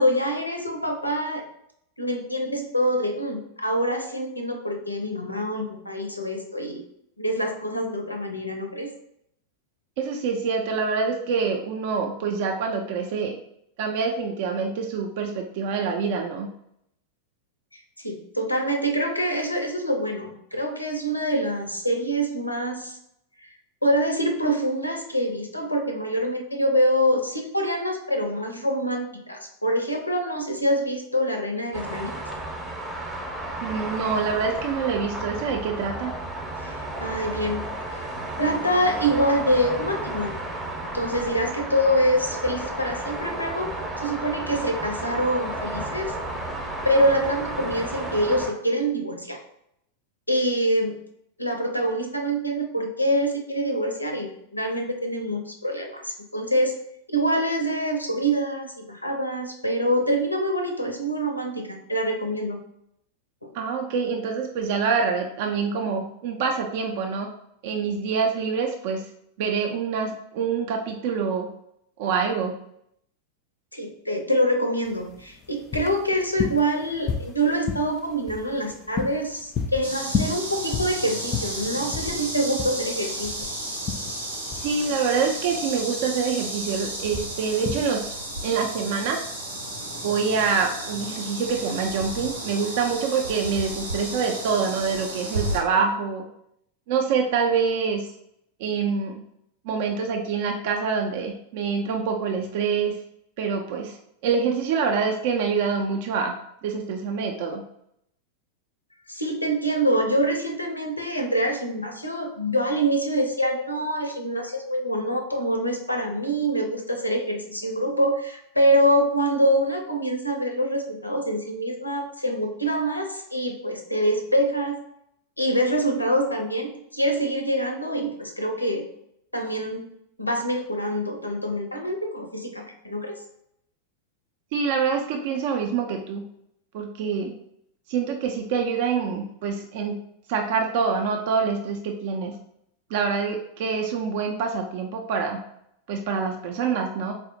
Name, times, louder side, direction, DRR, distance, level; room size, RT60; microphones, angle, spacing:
voice 1, 0.0-1.4 2.0-6.8 7.2-8.9 18.0-23.0 23.4-23.5 23.8-32.2 36.6-37.6 37.9-38.1 38.4-40.4 40.9-46.1 46.8-49.4 50.3-51.0 51.4-56.8 57.1-62.6 63.4-63.5 73.7-83.5 109.1-124.8 125.4-128.8 129.3-129.9 130.2-133.2, equal, 85° left, 4 dB, 0.5 m, -25 dB
voice 2, 10.0-13.4 13.8-16.5 33.6-36.1 63.5-67.3 67.6-69.1 69.4-71.5 72.0-72.5 84.6-88.2 88.4-89.2 90.0-96.3 96.9-98.1 98.6-99.2 99.7-103.0 103.4-104.0 104.2-106.4 106.6-107.6 134.5-136.2 136.7-137.3 137.9-140.0 140.3-142.4 142.9-145.4 145.9-147.1, right 5 dB, 50° right, 3 dB, 0.3 m, -26 dB
sound 1, 31.7-48.5, right 1 dB, 5° right, 0.6 m, -33 dB
sound 2, 74.9-90.5, left 5 dB, 30° left, 0.3 m, -33 dB
sound 3, 79.8-95.6, right 1 dB, 85° right, 0.8 m, -33 dB
4.2 x 2.0 x 2.7 m, 0.75 s
figure-of-eight pair, 90°, 0 cm